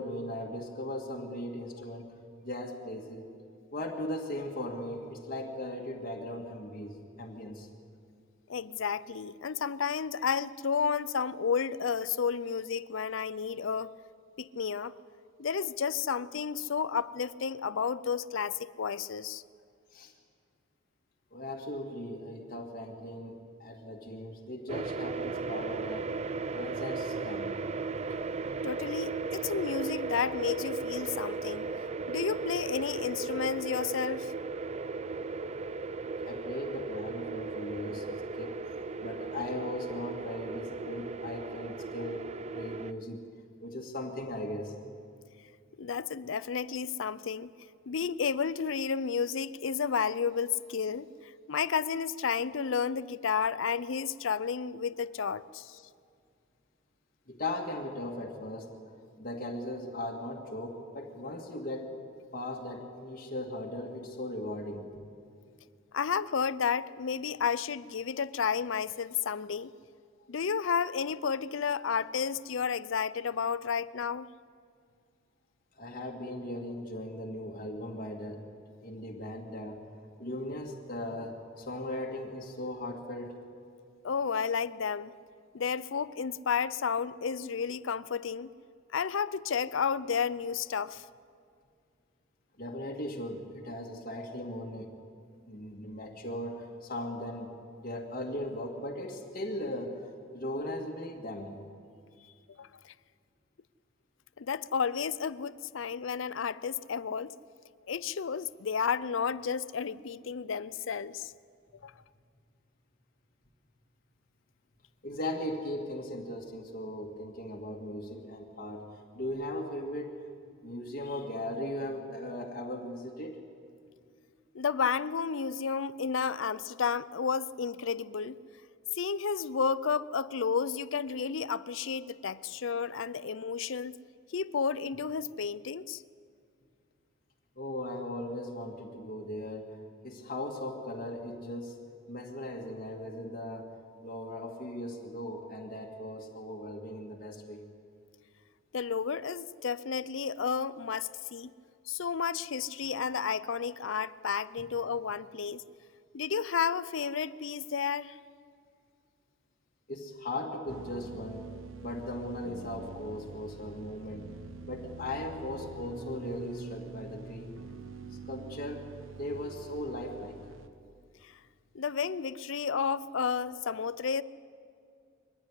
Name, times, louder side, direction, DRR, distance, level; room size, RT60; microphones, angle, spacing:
voice 1, 0.0-2.1 2.4-3.3 3.7-7.7 19.9-20.1 21.3-26.1 26.5-27.5 28.5-28.6 36.2-38.6 39.0-43.2 43.6-44.7 57.3-58.7 59.2-61.9 62.3-64.9 75.8-78.4 78.8-79.8 80.2-83.4 92.6-94.9 95.4-97.5 97.8-100.0 100.3-101.6 102.2-102.3 115.0-120.2 120.6-123.4 137.6-139.7 140.0-141.8 142.1-143.7 144.0-147.6 159.9-161.5 161.8-164.3 164.7-167.5 168.3-170.4, left 1 dB, 45° left, -1 dB, 2.2 m, -38 dB
voice 2, 8.5-13.9 14.4-14.9 15.4-19.4 28.6-31.7 32.1-34.3 45.8-47.5 47.9-51.1 51.5-55.8 65.9-69.7 70.3-74.3 84.0-85.1 85.5-88.5 88.9-91.0 102.6-102.9 104.4-107.3 107.9-111.3 111.8-111.9 124.5-128.4 128.9-134.0 134.3-136.0 148.7-151.5 151.9-155.6 156.1-158.2 171.2-171.3 171.7-174.2, left 6 dB, 70° left, 18 dB, 0.5 m, -31 dB
sound 1, 24.7-42.9, right 4 dB, 35° right, 0.5 m, -36 dB
sound 2, 160.7-170.7, right 3 dB, 85° right, 1.2 m, -45 dB
23.0 x 15.0 x 9.8 m, 2.2 s
head